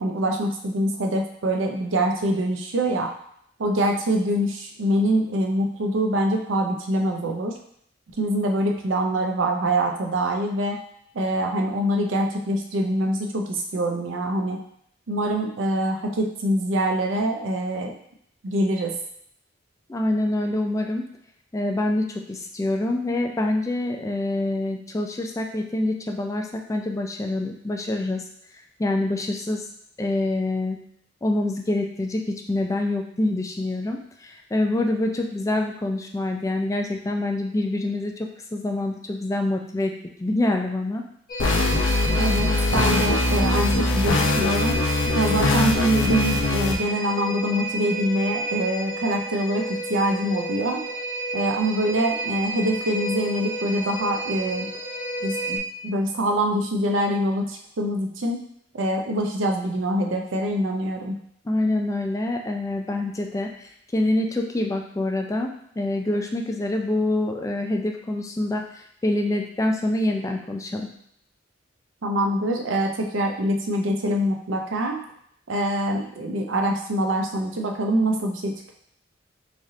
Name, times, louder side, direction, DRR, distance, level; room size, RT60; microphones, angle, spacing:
voice 1, 0.0-3.1 3.6-7.5 8.2-10.8 11.1-14.6 15.1-17.9 18.4-18.9 42.2-44.8 45.1-50.8 51.3-54.7 55.2-58.4 58.7-61.2 72.0-75.0 75.5-78.5, right 1 dB, 80° right, 2 dB, 0.6 m, -24 dB
voice 2, 19.9-21.1 21.5-28.2 28.8-29.6 30.0-30.8 31.2-39.9 40.2-41.0 61.4-70.9, left 1 dB, 15° left, 2 dB, 0.3 m, -26 dB
sound 1, 41.3-55.6, right 2 dB, 50° left, 1.1 m, -31 dB
sound 2, 41.4-46.7, left 2 dB, 70° left, 0.6 m, -22 dB
3.3 x 2.7 x 3.7 m, 0.69 s
head